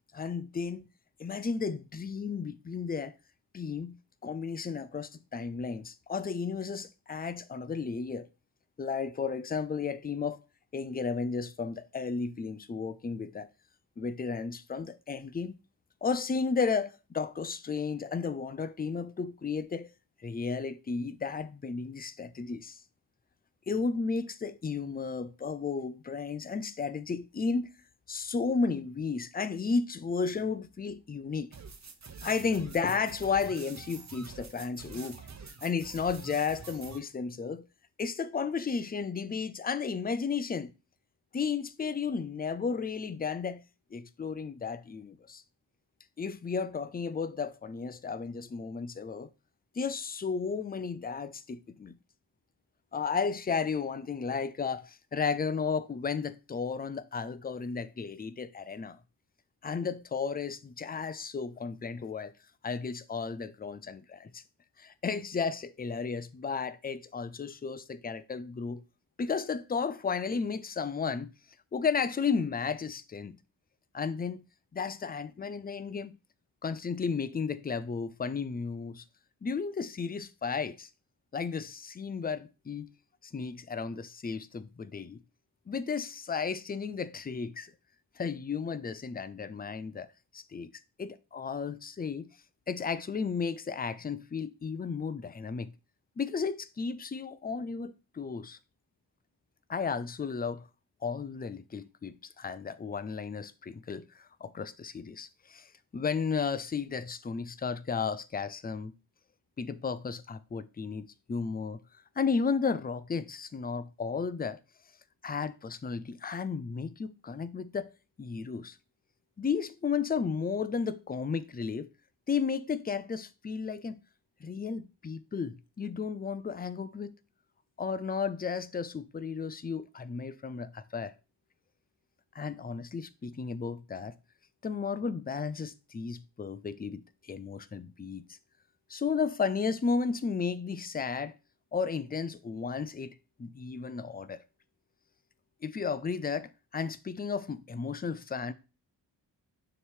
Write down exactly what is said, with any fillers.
And then imagine the dream between the team combination across the timelines or the universes adds another layer. Like for example, a team of younger Avengers from the early films working with the veterans from the endgame, or seeing the uh, Doctor Strange and the Wanda team up to create a reality that bending the strategies. It would makes the humor, power, brains, and strategy in so many ways, and each version would feel unique. I think that's why the M C U keeps the fans hooked. And it's not just the movies themselves, it's the conversation, debates, and the imagination. They inspire you never really done the exploring that universe. If we are talking about the funniest Avengers moments ever, there are so many that stick with me. Uh, I'll share you one thing like uh, Ragnarok when the Thor on the Hulk or in the Gladiator arena. And the Thor is just so confident while Hulk gets all the groans and grants. It's just hilarious, but it also shows the character grow because the Thor finally meets someone who can actually match his strength. And then that's the Ant-Man in the endgame, constantly making the clever, funny moves during the serious fights, like the scene where he sneaks around the saves the day with his size changing the tricks. The humor doesn't undermine the stakes. It also it actually makes the action feel even more dynamic because it keeps you on your toes. I also love all the little quips and the one-liner sprinkle across the series. When uh, see that Tony Stark uh, sarcasm, Peter Parker's awkward teenage humor, and even the Rockets snark, all the add personality and make you connect with the heroes. These moments are more than the comic relief. They make the characters feel like an real people you don't want to hang out with, or not just the superheroes you admire from afar. And honestly speaking about that, the Marvel balances these perfectly with emotional beats. So the funniest moments make the sad or intense ones it even order. If you agree that, and speaking of emotional fan,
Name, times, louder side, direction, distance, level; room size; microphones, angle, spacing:
voice 1, 0.1-0.9 1.2-3.1 3.5-8.3 8.8-10.4 10.7-13.5 14.0-15.5 16.0-19.9 20.2-22.8 23.7-27.7 28.1-31.5 32.2-35.3 35.6-37.7 38.0-40.7 41.3-43.6 43.9-45.4 46.2-49.3 49.8-52.0 52.9-59.0 59.6-62.3 62.6-64.4 64.8-68.8 69.2-71.3 71.7-73.4 73.9-74.5 74.7-76.2 76.6-79.0 79.4-80.9 81.3-82.9 83.2-85.2 85.7-87.7 88.2-90.1 90.3-90.7 91.0-92.3 92.7-95.7 96.2-98.6 99.7-100.7 101.0-108.9 109.6-111.8 112.2-114.6 115.2-117.9 118.2-118.8 119.4-121.9 122.3-124.0 124.4-127.1 127.8-131.1 132.3-134.2 134.6-138.4 138.9-141.3 141.7-144.4 145.6-148.5, left 5 dB, 20° left, 0.4 m, -33 dB
sound 1, 31.5-37.0, right 5 dB, 40° right, 1.0 m, -46 dB
6.5 x 3.2 x 4.5 m
cardioid pair, 60°, 43 cm